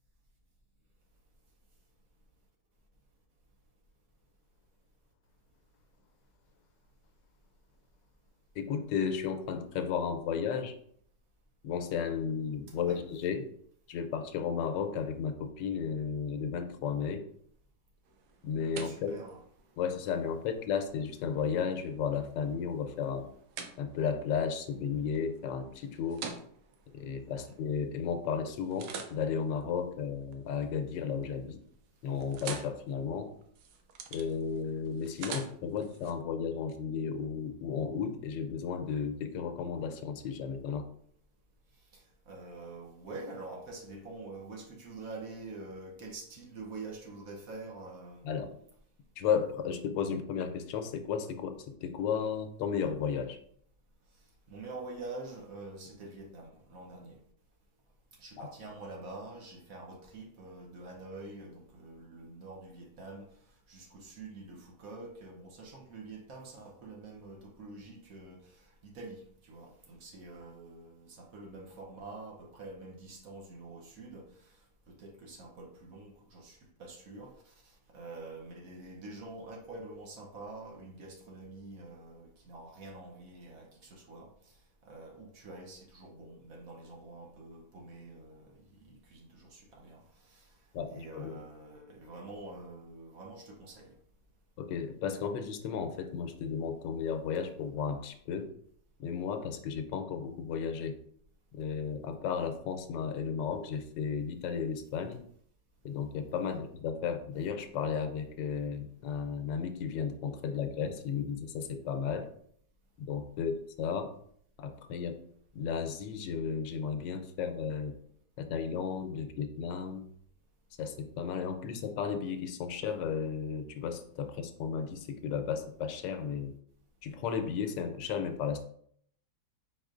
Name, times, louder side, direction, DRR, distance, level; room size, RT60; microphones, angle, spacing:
voice 1, 8.5-10.7 11.6-13.5 13.9-17.2 18.4-19.2 19.8-23.3 23.8-26.2 26.9-31.6 32.0-33.3 34.1-40.9 48.2-48.5 49.2-53.4 58.4-58.5 90.7-91.4 94.6-98.5 99.0-101.0 101.5-105.2 105.8-112.3 113.0-114.1 114.6-115.2 115.5-118.0 118.4-120.1 120.8-126.5 127.0-128.6, left 6 dB, 80° left, 7 dB, 1.3 m, -34 dB
voice 2, 12.7-13.0 18.7-19.4 27.3-27.6 41.9-48.3 54.5-57.2 58.2-63.3 63.7-84.6 84.8-90.6 90.9-94.0 106.4-106.6, right 2 dB, 60° right, 1 dB, 1.1 m, -46 dB
sound 1, 18.0-28.0 28.5-30.8 31.1-31.5 31.8-36.1, right 5 dB, 80° right, 1.3 m, -47 dB
4.7 x 4.3 x 2.4 m, 0.64 s
omnidirectional pair, 1.9 m